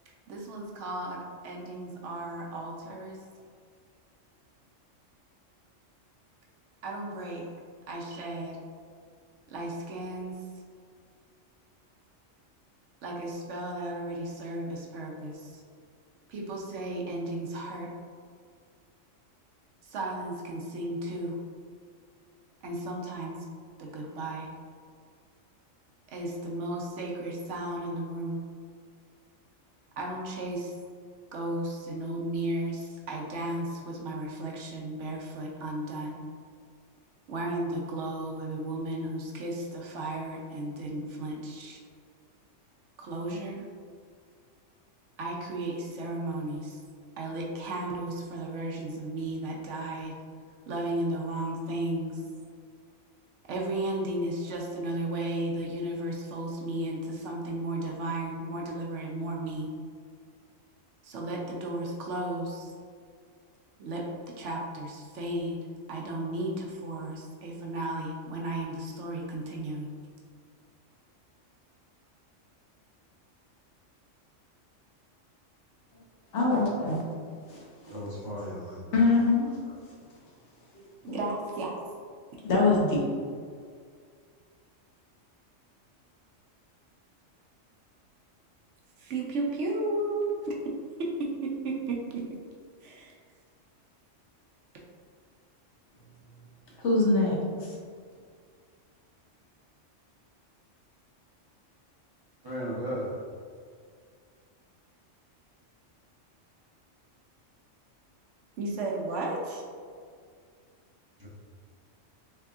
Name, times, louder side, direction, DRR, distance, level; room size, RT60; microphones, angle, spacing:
voice 1, 0.3-3.2 6.8-7.4 7.9-8.6 9.5-10.4 13.0-15.6 16.3-17.9 19.8-21.4 22.6-23.4 23.8-24.5 26.1-28.4 30.0-30.7 31.3-36.2 37.3-41.8 43.0-43.7 45.2-46.8 47.2-50.1 50.7-52.2 53.5-59.7 61.0-62.7 63.8-64.1 64.4-65.6 65.9-69.9 81.1-81.8 89.0-90.5 91.0-92.2 92.8-93.1 108.6-109.6, right 1 dB, 70° right, -2 dB, 0.9 m, -34 dB
voice 2, 76.3-77.0 77.5-77.9 78.9-79.5 80.8-81.1 82.4-83.0 96.8-97.8, left 3 dB, 65° left, -3 dB, 1.1 m, -24 dB
voice 3, 77.9-78.8 79.6-79.7 102.4-103.2 111.2-111.3, equal, 25° right, -8 dB, 0.5 m, -35 dB
3.6 x 3.3 x 2.3 m, 2.1 s
omnidirectional pair, 1.3 m